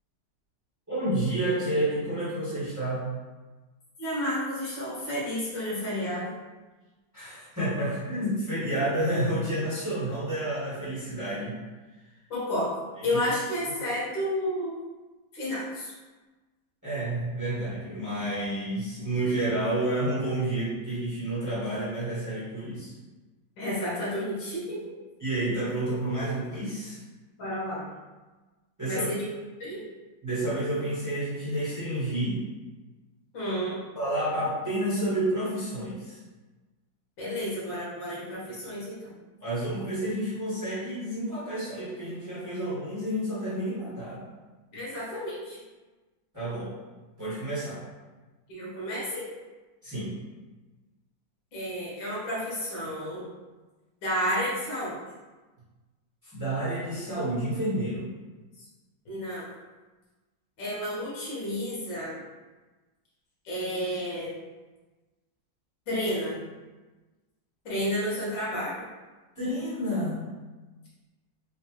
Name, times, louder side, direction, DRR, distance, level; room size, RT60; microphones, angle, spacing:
voice 1, 0.9-3.0 7.1-11.6 13.0-13.2 16.8-22.9 25.2-27.0 28.8-29.0 30.2-32.4 33.9-36.2 39.4-44.3 46.3-46.7 47.2-47.8 49.8-50.1 56.2-58.0 69.4-70.2, right 1 dB, 10° right, -11 dB, 1.2 m, -30 dB
voice 2, 4.0-6.3 12.3-12.7 13.0-14.7 15.3-15.9 23.6-24.8 27.4-27.9 28.9-29.2 29.6-29.8 33.3-33.8 37.2-39.1 44.7-45.6 48.5-49.2 51.5-53.2 54.0-55.0 59.1-59.5 60.6-62.2 63.5-64.3 65.9-66.4 67.7-68.7, equal, 90° left, -8 dB, 2.1 m, -31 dB
4.3 x 2.5 x 3.0 m, 1.2 s
omnidirectional pair, 2.0 m